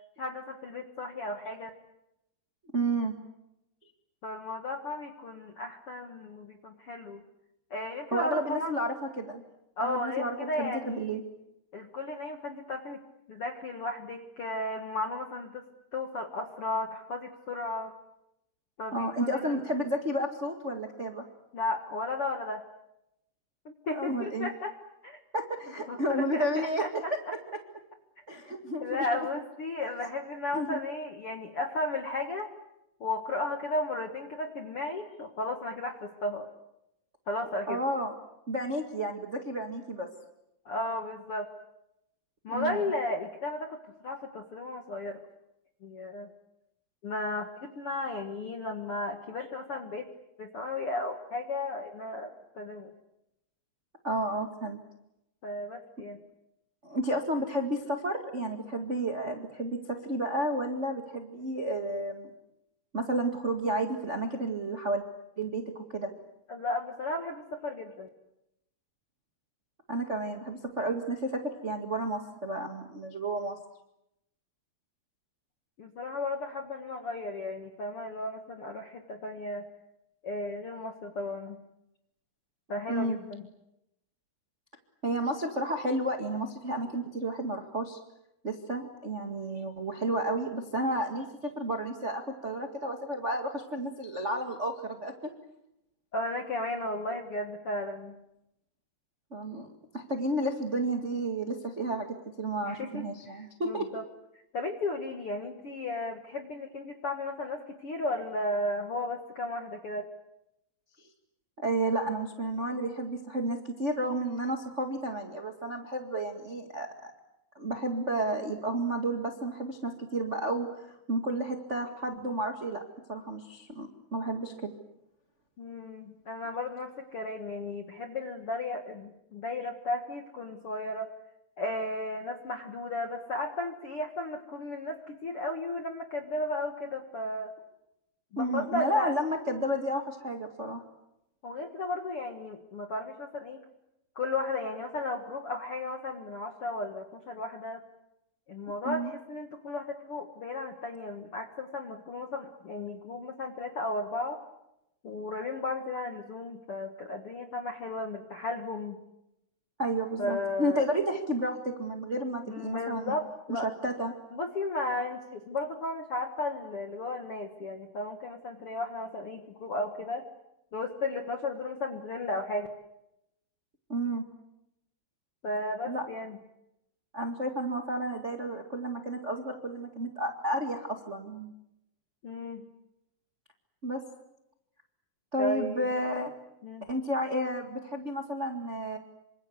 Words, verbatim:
في حد مثلا في البيت صاحي او حاجة. امم. فالموضوع فعلا بيكون احسن وبيكون حلو. آه يمكن هو اغلب الناس اللي اعرفها كده، اغلب اه الناس اللي غير اعرفها كده بتحب تذاكر يعني بالليل. الكل نايم، فانت بتعرفي تذاكري لوحدك، آه، المعلومة مثلا تس- توصل اسرع، تحفظي بسرعة. اه، انت فبيكون اصلا ال... بتحبي تذاكري بقى بصوت ولا كتابة؟ لا، ولا ده ولا ده. امال ايه؟ امال بتعملي ايه؟ لا بصي، بحب ان انا مثلا ايه يعني افهم الحاجة واقرأها كده مرتين كده في دماغي، وخلاص انا كده حفظتها. خلاص على كده. اه، بعينيكي يعني بتذاكري بعينيكي بس. اه بالظبط. موضوع ال- امم. الكتابة ده كنت بصراحة كنت بستخدمه وانا صغيرة. يعني ما فكرتنا يعني ايه لما كبرت مثلا بقيت في ثانوي او حاجة ان انا بستخدمه. اه اه، فهمت. فبس يعني. انتي اصلا بتحبي السفر؟ يعني بتحبي آه، بتحبي تسافري بقى، ولا بتحبي آم، مثلا تخرجي عادي في الاماكن اللي حوالين بيتك وكده؟ لا بصراحة بحب السفر جدا. انا كمان بحب السفر قوي، بس نفسي اسافر يعني برا مصر بقى، م- مش جوه مصر. بصراحة برضه حابة ان انا اغير يعني فاهمة اللي هو مثلا اروح حتة تانية، آه، غير مصر طبعا. فحلوة امم. جدا. هي مصر بصراحة حلوة، يعني مصر فيها اماكن كتير الواحد ما راحهاش لسه يعني، وحلوة قوي. بس انا نفسي اسافر برا، نفسي اخد طيارة كده واسافر بقى، اروح اشوف الناس ال- العالم الاخر ده. انا كمان والله بجد فعلا. محتاجين نلف الدنيا دي، لسه فيها حاجات كتير ما شفناهاش يعني. بالظبط. طب انتي قوليلي يعني انتي آه، بتحبي انك انتي تصاحبي مثلا ناس كتير، ولا هو بس كام واحدة كده؟ آه لا، انا مش من النوع اللي بيحب يصاحب ناس كتير، رغم ان انا صحابي تمانية. بس انا بحب يعني ايه، آه، بحب آه، يبقى هما دول بس، ما بحبش ناس كتير بقى ومن كل حتة حد وما اعرفش ايه. لا بصراحة مش، ما بحبش كده. مم. انا برضه نفس الكلام يعني بحب الدايرة الدايرة بتاعتي تكون صغيرة، آه ناس محدودة. بس عارفة انت ايه احسن ما تكون من ناس كتير قوي ولما كدابة بقى وكده. مم، فبفضل لا، لا. اللمة الكدابة دي اوحش حاجة بصراحة. وغير كده برضه يعني ما تعرفيش مثلا ايه كل واحدة، يعني مثلا لو جروب او حاجة مثلا من عشرة ولا اتناشر واحدة، الموضوع مم. تحس ان انتوا كل واحدة فيكم بعيدة عن التانية، عكس مثلا ما تكونوا مثلا يعني جروب مثلا تلاتة او اربعة وقريبين من بعض زيادة عن اللزوم، فبتبقى الدنيا فاهمة حلوة مرتاحة لهم. ايوه بالظبط، ف تقدري تحكي براحتك من غير ما تبقي مثلا بالظبط. مشتتة. بصي ما انت برضه فاهمة مش عارفة اللي جوه الناس يعني، فممكن مثلا تلاقي واحدة مثلا ايه في جروب او كده في وسط ال اتناشر دول مثلا بتغل او حاجة. مم. فبس لا، يعني. انا شايفة ان هو فعلا الدايرة كل ما كانت اصغر كل ما كانت أ- اريح اصلا. مم. بس طيب، طيب. آه، مم. انتي ع- آه، بتحبي مثلا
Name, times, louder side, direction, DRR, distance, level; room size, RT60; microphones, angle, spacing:
voice 1, 0.2-1.7 4.2-7.2 7.7-8.7 9.8-11.2 11.7-13.0 13.3-15.7 15.9-17.9 18.8-19.6 21.5-22.6 23.6-24.7 25.0-25.2 25.9-27.1 28.8-32.5 33.0-36.5 37.3-37.8 40.6-41.5 42.4-43.8 44.0-45.2 45.8-46.3 47.0-50.1 50.4-52.9 55.4-56.2 66.5-68.1 75.8-79.7 80.2-81.6 82.7-83.4 96.1-98.2 102.6-104.0 104.5-110.1 125.6-131.1 131.6-137.5 138.3-139.2 141.4-143.6 144.1-147.8 148.5-154.4 155.0-159.0 160.2-160.8 162.5-163.7 164.3-170.2 170.7-172.7 175.4-176.4 182.2-182.6 185.4-185.8 186.6-186.9, left 2 dB, 55° left, 5 dB, 1.5 m, -34 dB
voice 2, 2.7-3.1 8.1-9.4 9.8-11.2 18.9-21.3 23.9-24.5 25.3-27.2 28.3-29.0 30.5-30.8 37.7-38.1 38.5-40.1 42.5-42.8 54.0-54.8 56.8-62.3 62.9-65.0 65.4-66.1 69.9-73.6 82.9-83.2 85.0-88.0 88.4-95.3 99.3-99.7 99.9-103.9 111.6-117.1 117.5-122.8 123.1-124.7 138.4-140.8 148.8-149.1 159.8-163.1 163.5-164.1 173.9-174.2 175.9-176.0 177.1-181.5 183.8-184.0 185.3-186.3 186.9-189.0, right 1 dB, 40° right, 4 dB, 0.9 m, -31 dB
27.0 x 25.5 x 8.1 m, 0.86 s
omnidirectional pair, 5.0 m